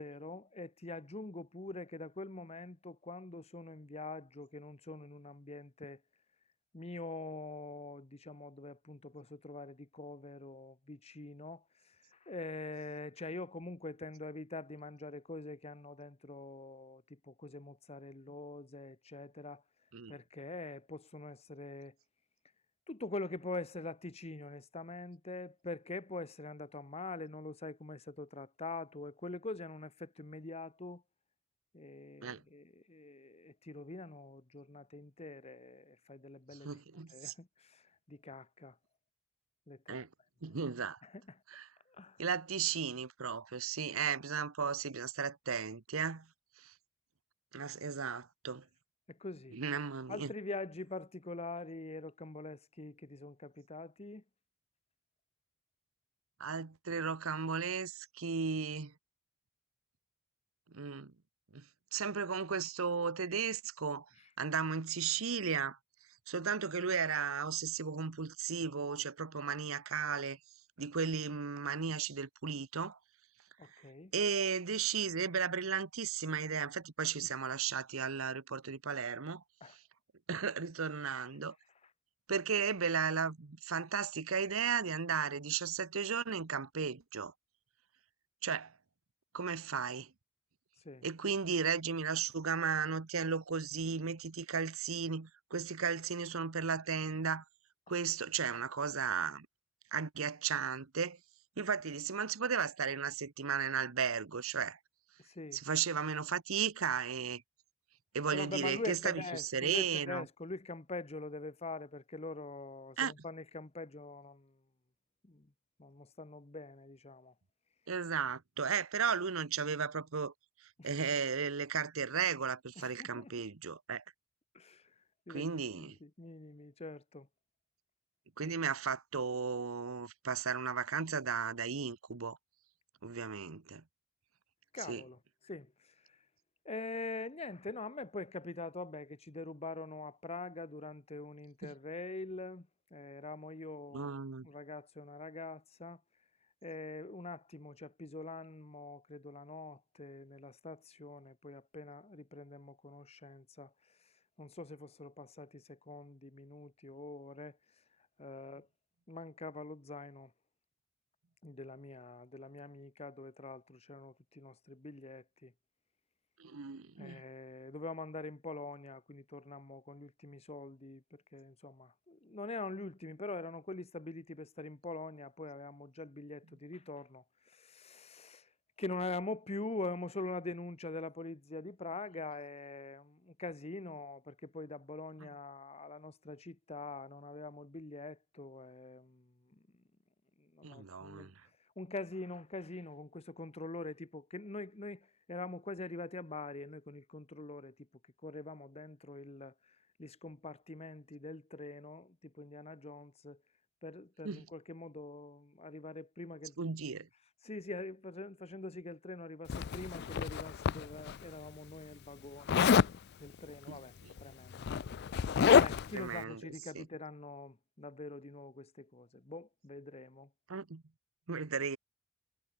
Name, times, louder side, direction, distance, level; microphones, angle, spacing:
voice 1, 0.0-6.0 6.7-19.6 20.1-21.9 22.9-31.0 31.7-36.7 37.1-38.8 39.7-40.1 41.0-41.4 41.9-42.2 49.1-49.6 50.1-54.2 73.6-74.1 77.2-77.4 79.6-79.8 90.8-91.0 97.9-98.0 105.2-105.6 108.3-114.6 115.2-115.5 115.8-117.3 120.8-120.9 122.8-123.5 124.5-124.9 125.3-125.5 125.8-127.3 128.4-128.5 134.7-135.2 135.4-136.2 136.6-144.1 144.4-146.0 146.6-154.1 154.4-157.6 158.2-158.7 159.1-160.3 161.4-165.5 167.0-178.5 178.8-189.8 190.4-191.3 191.8-197.9 198.2-203.4 203.8-206.6 207.4-212.8 213.2-214.7 215.5-220.3, left 2 dB, 30° left, 0.9 m, -44 dB
voice 2, 36.6-37.3 39.9-40.1 40.4-41.0 41.5-41.6 42.2-46.3 46.6-46.7 47.5-48.6 49.5-50.3 56.4-58.9 60.7-61.1 61.5-61.6 61.9-64.1 64.4-65.8 66.3-70.4 70.8-73.0 74.1-79.4 80.3-81.6 82.3-87.3 88.4-88.7 89.3-90.1 91.0-97.4 97.9-99.5 99.9-101.2 101.6-104.8 105.5-107.4 108.1-110.2 113.0-113.1 117.9-120.3 120.8-124.0 125.3-126.0 128.4-132.4 133.0-133.8 134.9-135.0 143.9-144.5 166.4-167.2 190.6-191.3 204.2-204.4 206.6-207.1 213.7-213.8 215.9-216.4 216.7-216.9 220.5-220.8 221.3-221.8, right 6 dB, 80° right, 0.9 m, -35 dB
Zipper (clothing), 209.5-211.2 212.5-213.0 214.1-214.2 214.5-216.0, left 7 dB, 50° left, 0.3 m, -28 dB
head